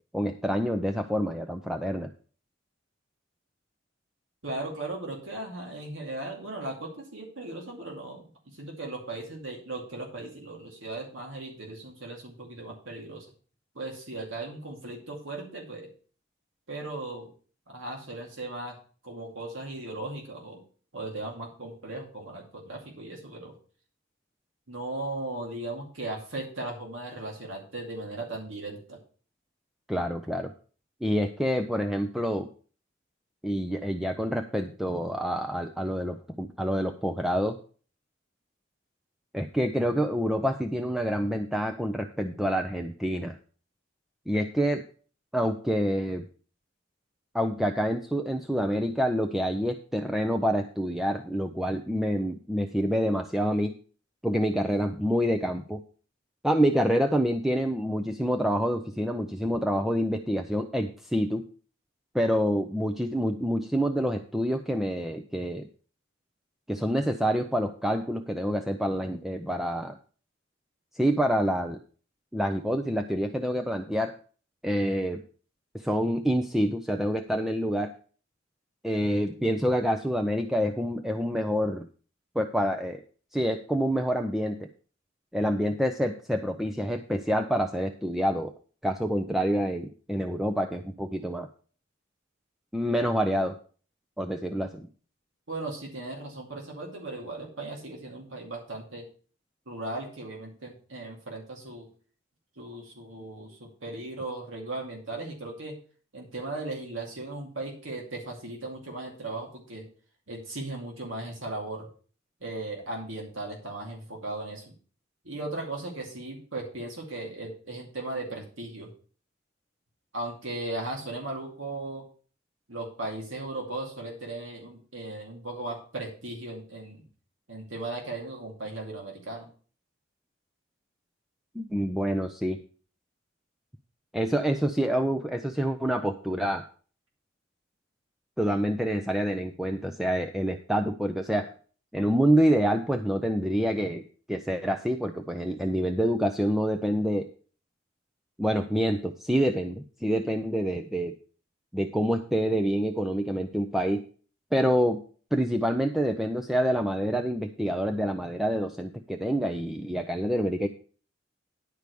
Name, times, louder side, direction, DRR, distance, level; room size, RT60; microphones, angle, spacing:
voice 1, 0.1-2.1 29.9-30.5 31.0-32.5 33.4-37.6 39.3-43.4 44.3-44.8 45.3-46.2 47.3-53.7 54.2-55.8 56.4-61.5 62.1-65.7 66.7-70.0 70.9-71.8 72.3-74.1 74.6-75.2 75.7-77.9 78.8-81.9 82.4-83.0 83.3-84.7 85.3-88.5 88.8-91.5 92.7-93.6 94.2-94.9 131.5-132.6 134.1-136.7 138.4-141.5 141.9-147.3 148.4-151.2 151.7-154.0 154.5-155.0 155.3-160.7, equal, ahead, 4 dB, 0.5 m, -27 dB
voice 2, 4.4-13.3 13.8-15.9 16.7-17.3 17.7-18.8 19.0-20.6 20.9-23.5 24.7-29.0 95.5-99.1 99.7-101.9 102.6-105.7 106.1-109.9 110.3-111.9 112.4-114.7 115.2-118.9 120.1-122.1 122.7-127.0 127.5-129.5, right 2 dB, 70° right, 0 dB, 2.3 m, -37 dB
10.5 x 4.8 x 6.8 m, 0.41 s
head